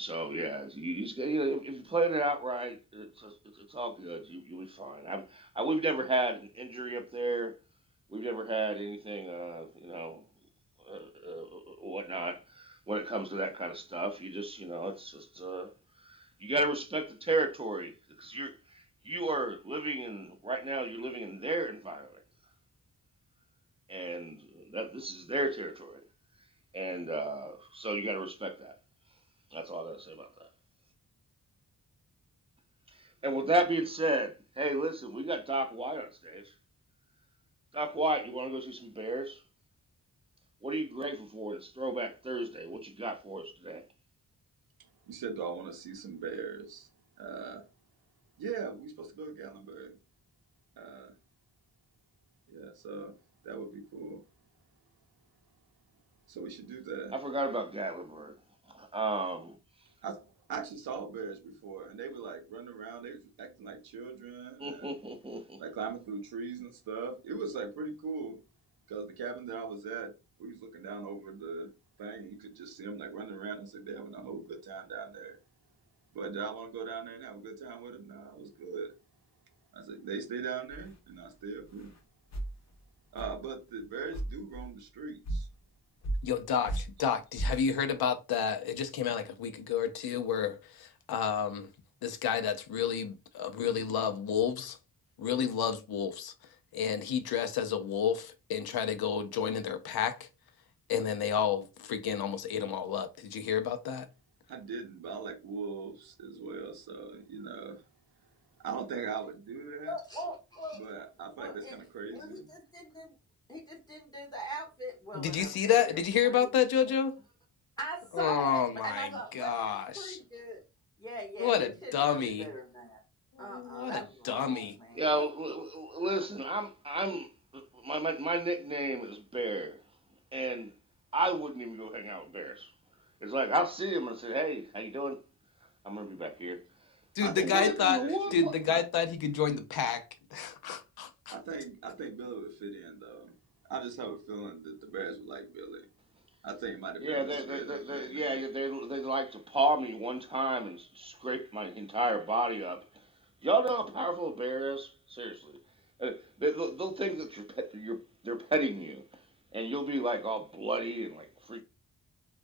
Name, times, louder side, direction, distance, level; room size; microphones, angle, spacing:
voice 1, 0.0-7.6 8.1-10.2 10.9-15.7 16.0-22.1 23.9-26.0 26.7-28.7 29.5-30.5 33.2-36.4 37.7-39.4 40.6-43.8 57.1-58.3 58.7-59.5 64.6-65.6 125.0-129.8 130.3-130.7 131.1-132.7 133.2-135.2 135.8-136.6 137.4-138.5 147.0-152.8 153.4-155.6 156.0-158.0 158.2-159.0 159.5-161.6, right 2 dB, 15° right, 0.5 m, -33 dB
voice 2, 45.1-46.9 47.2-47.7 48.4-50.0 50.8-51.2 52.5-53.2 53.4-54.2 56.3-57.2 60.0-65.0 65.6-68.4 68.9-70.1 70.4-71.7 72.0-75.4 76.1-78.9 79.7-81.9 83.1-85.5 104.5-107.8 108.6-109.9 110.7-112.5 137.2-138.8 141.3-143.3 143.7-145.9 146.4-148.4, right 5 dB, 85° right, 0.6 m, -40 dB
sound 1, 80.7-81.0 81.7-82.0 82.3-82.5 83.2-83.4 83.8-83.9 84.1-84.7 85.2-85.5 86.0-86.4 86.7-87.0 87.4-87.6, right 1 dB, 50° left, 0.6 m, -35 dB
voice 3, 86.2-91.7 92.0-94.8 95.2-96.3 96.7-100.3 100.9-104.1 115.1-117.2 118.1-120.2 121.4-122.5 123.4-124.7 137.2-138.0 138.3-140.0 140.3-141.4, left 8 dB, 90° left, 0.5 m, -30 dB
voice 4, 109.9-110.8 111.4-111.8 112.1-113.1 113.5-116.5 117.8-119.7 119.9-120.6 121.0-123.0 123.4-125.0, right 1 dB, 10° left, 0.9 m, -41 dB
2.2 x 2.1 x 2.5 m
cardioid pair, 75°, 36 cm